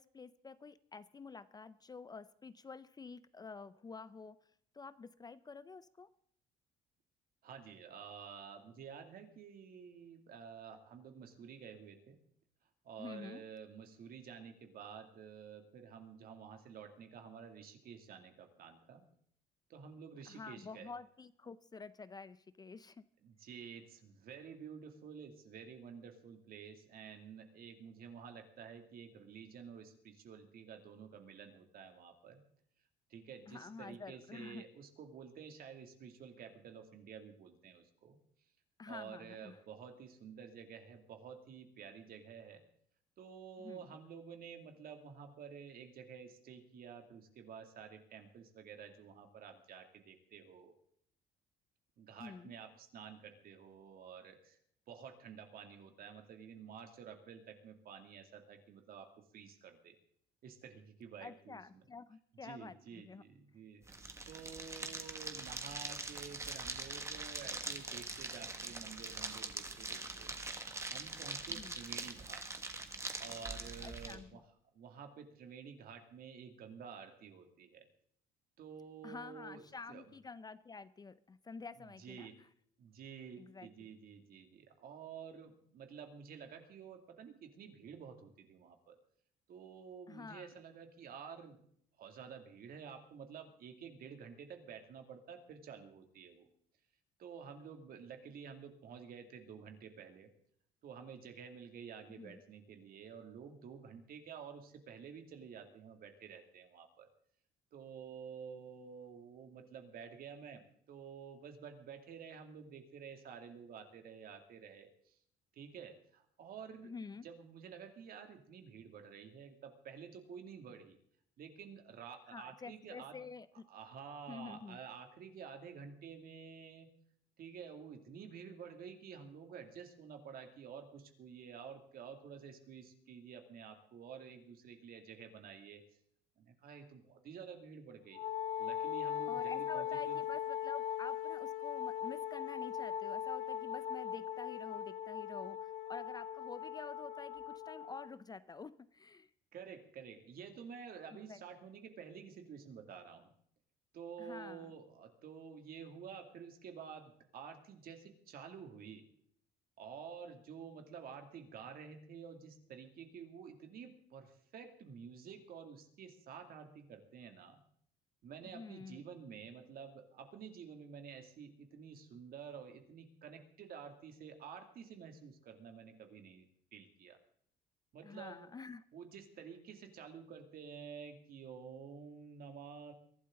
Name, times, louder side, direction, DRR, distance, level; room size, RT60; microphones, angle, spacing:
voice 1, 0.0-4.4 4.7-6.1 13.0-13.5 20.3-23.0 33.5-34.6 38.8-39.6 43.6-44.0 52.2-52.5 61.2-63.2 71.5-71.7 73.8-74.4 79.0-82.5 83.4-83.7 90.1-90.5 102.1-102.4 116.8-117.3 122.3-123.6 124.3-124.8 139.3-149.3 151.1-151.4 154.2-154.7 168.4-169.0 178.0-178.8, left 4 dB, 25° left, 16 dB, 0.5 m, -49 dB
voice 2, 7.4-12.2 12.8-19.0 19.7-20.9 23.2-32.4 33.1-38.2 38.9-42.6 43.2-50.7 52.0-54.6 54.9-60.0 60.4-61.6 62.4-63.8 64.3-70.4 70.9-72.4 73.2-74.4 74.7-77.9 78.6-79.6 79.9-80.1 82.0-82.4 82.8-89.0 89.5-91.6 92.0-96.5 97.2-100.3 100.8-107.1 107.7-110.6 110.9-115.1 115.5-116.9 117.2-121.0 121.4-123.2 123.7-126.9 127.4-135.8 136.4-138.2 138.6-140.2 149.5-153.3 153.9-159.1 159.8-167.6 168.2-177.2 177.9-178.5 178.9-182.9, right 7 dB, 60° right, 5 dB, 2.5 m, -51 dB
sound 1, 63.8-74.2, right 2 dB, 15° right, 1.7 m, -43 dB
Wind instrument woodwind instrument, 138.1-148.1, left 10 dB, 50° left, 1.1 m, -39 dB
23.0 x 12.0 x 3.8 m, 0.64 s
cardioid pair, 110°, 17 cm